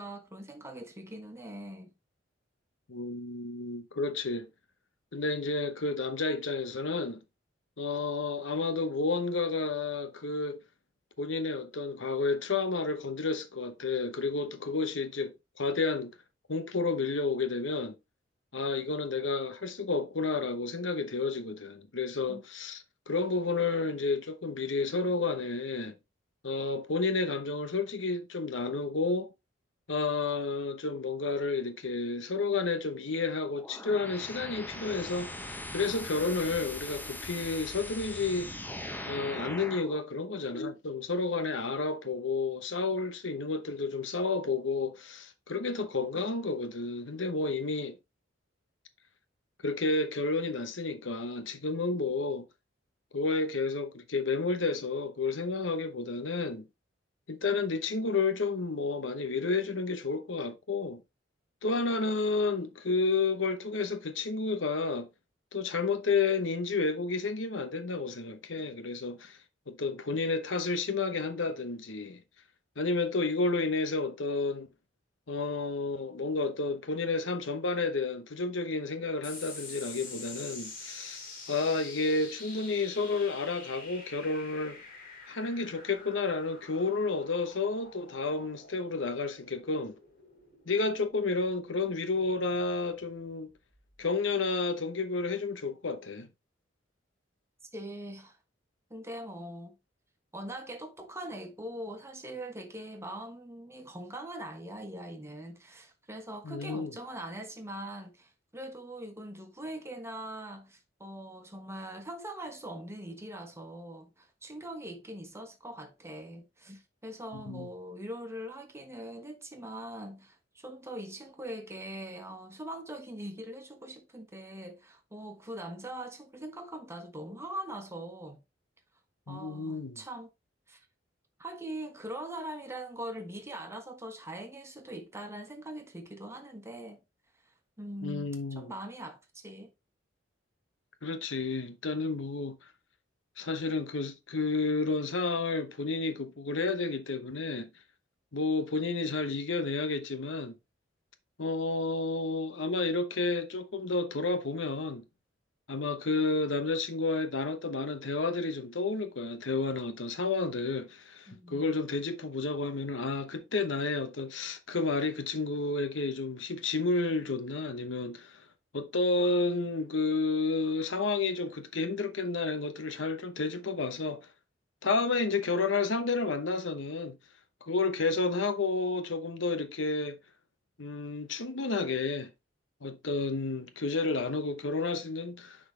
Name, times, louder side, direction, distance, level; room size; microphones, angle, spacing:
voice 1, 0.0-1.9 22.3-22.4 97.7-98.4 98.9-99.8 100.3-128.4 129.3-130.3 130.7-130.8 131.4-137.0 137.8-139.7 161.3-161.7, right 1 dB, 15° right, 1.3 m, -42 dB
voice 2, 2.9-4.5 5.1-7.2 7.8-10.6 11.2-16.1 16.5-18.0 18.5-26.0 26.4-29.3 29.9-38.6 39.1-48.0 49.6-52.5 53.1-56.7 57.3-61.0 61.6-65.1 65.5-69.4 69.7-72.2 72.8-74.7 75.3-81.2 81.5-84.8 85.3-90.0 90.7-93.5 94.0-96.3 106.4-106.9 117.3-117.7 129.3-130.0 138.0-138.7 141.0-142.6 143.4-147.7 148.3-150.5 151.4-155.0 155.7-168.4 168.7-174.3 174.8-177.2 177.6-180.2 180.8-182.3 182.8-185.6, left 3 dB, 85° left, 0.9 m, -31 dB
sound 1, 33.6-40.0, left 1 dB, 10° left, 0.7 m, -41 dB
sound 2, 79.2-94.0, left 3 dB, 50° left, 2.6 m, -48 dB
9.9 x 3.9 x 3.3 m
head